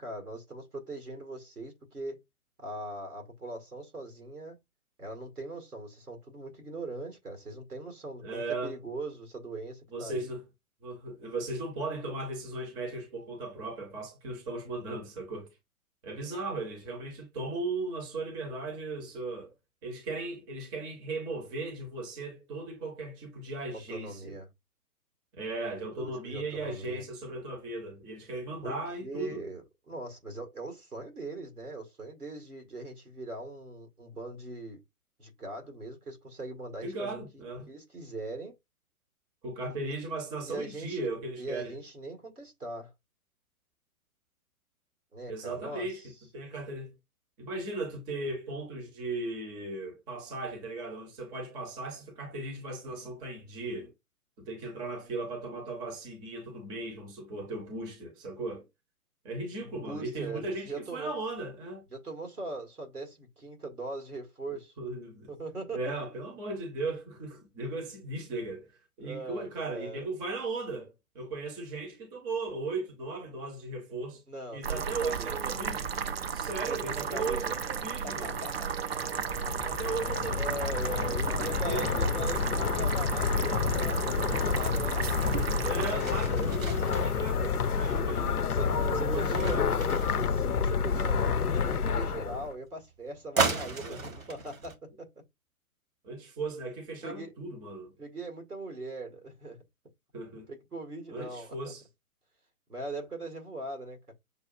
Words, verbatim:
cara, nós estamos protegendo vocês porque a, a população sozinha, ela não tem noção. Vocês são tudo muito ignorantes, cara. Vocês não têm noção do quanto é, é perigoso essa doença. Que vocês, tá não, vocês não podem tomar decisões médicas por conta própria. Façam o que nós estamos mandando, sacou? É bizarro. Eles realmente tomam a sua liberdade. A sua... Eles, querem, eles querem remover de você todo e qualquer tipo de agência. Autonomia. É, de autonomia, de autonomia e agência sobre a tua vida. E eles querem mandar Porque... em tudo. Nossa, mas é, é o sonho deles, né? É o sonho deles de, de a gente virar um, um bando de, de gado mesmo, que eles conseguem mandar a gente fazer o que, é. que eles quiserem. Com carteirinha de vacinação em dia, é o que eles e querem. E a gente nem contestar. Né, Exatamente, que tu tem a carteirinha. Imagina tu ter pontos de passagem, tá ligado? Onde você pode passar se tua carteirinha de vacinação tá em dia. Tu tem que entrar na fila para tomar tua vacininha todo mês, vamos supor, teu booster, sacou? É ridículo, mano. Booster, e tem muita gente que tomou, foi na onda. É. Já tomou sua, sua décima quinta dose de reforço? É, pelo amor de Deus. O nego é sinistro, né, cara? E, ah, cara, é. e nego vai na onda. Eu conheço gente que tomou oito, nove doses de reforço. Não. E tá até hoje sem Covid. Sério, gente, até hoje sem Covid. Até hoje sem Covid. Eu ia pras festas, mas aí. Antes fosse, né? Aqui fecharam peguei, tudo, mano. Peguei muita mulher, né? Peguei Covid, não. Antes fosse. Mas era na época da revoada, né, cara?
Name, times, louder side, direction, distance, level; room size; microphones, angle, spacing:
voice 1, 0.0-2.2 2.6-4.6 5.0-10.3 23.9-24.5 26.0-27.0 28.6-34.8 35.2-38.5 40.5-41.1 41.4-42.9 45.1-46.0 59.6-61.1 61.9-64.7 65.3-65.9 69.0-70.1 74.3-75.5 76.7-77.6 78.0-78.9 80.3-85.3 88.5-89.6 90.1-95.1 97.0-97.3 98.0-99.6 100.5-101.7 102.7-104.1, right 2 dB, 85° right, 2.0 m, -41 dB
voice 2, 8.2-8.8 9.9-10.4 10.8-15.5 16.0-19.5 19.8-24.4 25.3-29.4 36.8-37.7 39.4-41.7 45.3-46.0 46.3-46.9 47.4-53.9 54.4-58.7 59.2-61.8 64.8-65.3 65.7-68.7 69.0-74.2 74.5-75.9 76.3-78.4 79.6-80.5 80.7-81.9 85.6-88.4 88.7-89.9 93.8-94.0 96.0-97.9 100.1-100.5 101.1-101.8, right 2 dB, 10° right, 0.7 m, -37 dB
sound 1, 74.6-85.9, right 7 dB, 45° right, 0.4 m, -34 dB
sound 2, 79.0-92.5, left 6 dB, 90° left, 0.6 m, -29 dB
sound 3, 85.8-90.7 93.4-94.7, right 4 dB, 65° right, 1.4 m, -35 dB
6.4 x 2.3 x 2.6 m
figure-of-eight pair, 125°, 44 cm